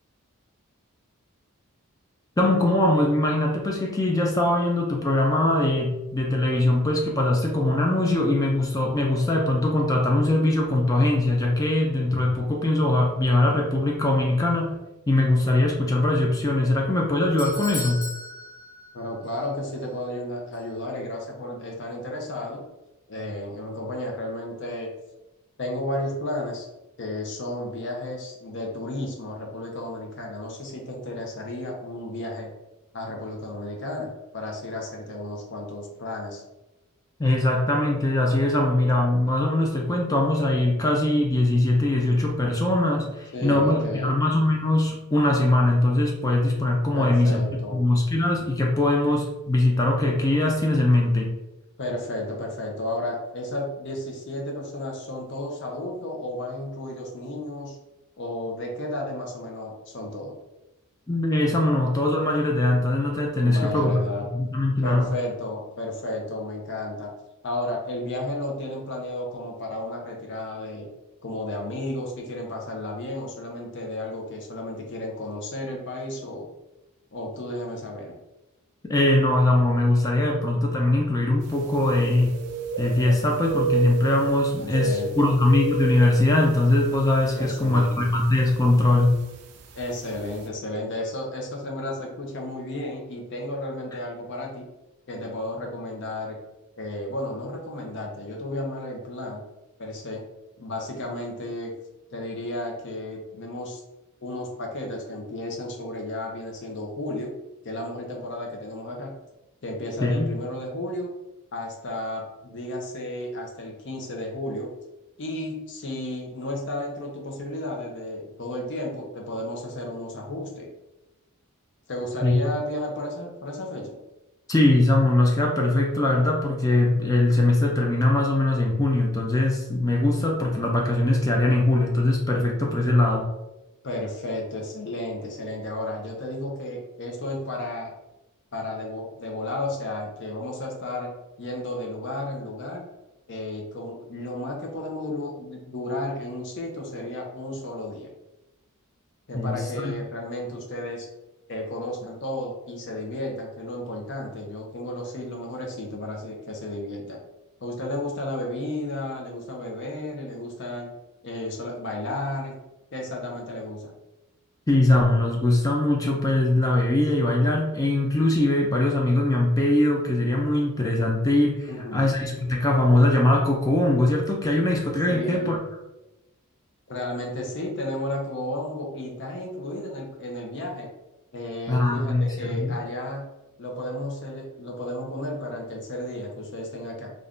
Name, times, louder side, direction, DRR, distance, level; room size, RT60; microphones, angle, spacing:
voice 1, 2.4-14.7 15.1-18.0 37.2-47.4 47.7-51.3 61.1-64.0 64.3-65.1 78.9-82.4 82.8-89.2 110.0-110.3 122.2-122.4 124.5-133.3 149.3-149.9 164.7-175.6 181.7-182.7, left 1 dB, 15° left, 0 dB, 0.4 m, -21 dB
Doorbell, 16.9-19.4 19.7-19.8 20.5-20.6, left 3 dB, 75° left, 0.9 m, -37 dB
voice 2, 18.9-22.6 23.1-24.9 25.6-26.7 27.0-32.5 32.9-36.4 43.3-44.1 46.9-47.8 51.8-57.8 58.2-60.4 63.4-64.3 64.8-67.1 67.4-70.9 71.2-76.5 77.1-78.2 84.6-85.3 87.3-88.1 89.7-94.7 95.1-96.4 96.8-99.4 99.8-100.2 100.6-101.7 102.1-103.8 104.2-107.3 107.6-109.1 109.6-111.1 111.5-114.7 115.2-120.7 121.9-124.0 133.8-137.9 138.5-141.1 141.4-142.8 143.3-148.1 149.3-151.1 151.5-157.2 157.6-160.9 161.2-162.5 162.9-163.9 171.7-172.1 175.1-175.6 176.9-180.9 181.3-183.3 183.6-187.1, left 1 dB, 55° left, 1 dB, 0.6 m, -33 dB
sound 1, 81.5-81.6 81.9-83.2 83.5-84.4 84.6-86.8 87.2-87.4 88.0-88.3 89.3-89.4 89.8-89.9, right 3 dB, 90° right, 0.4 m, -29 dB
2.6 x 2.3 x 3.5 m, 0.97 s
head